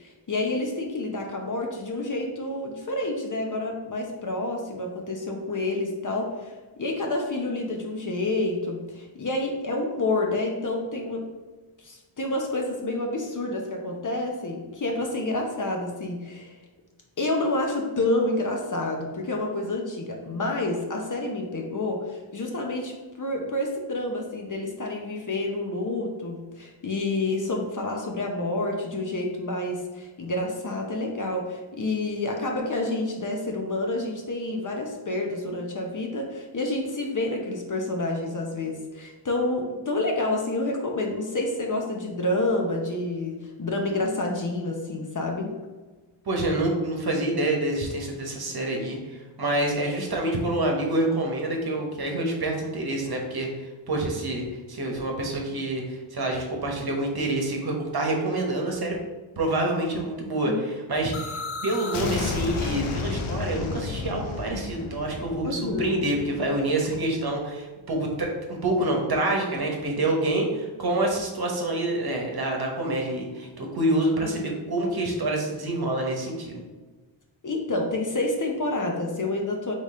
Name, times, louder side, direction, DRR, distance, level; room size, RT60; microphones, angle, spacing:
voice 1, 0.0-11.3 11.8-16.6 17.2-45.5 60.4-60.6 65.5-66.0 74.2-74.6 77.4-79.7, left 2 dB, 40° left, 1 dB, 0.8 m, -29 dB
voice 2, 46.2-59.0 59.4-76.6, right 1 dB, 50° right, 0 dB, 1.1 m, -27 dB
sound 1, 61.1-66.9, left 4 dB, 75° left, 0.6 m, -32 dB
3.9 x 3.6 x 3.7 m, 1.3 s
cardioid pair, 75°, 50 cm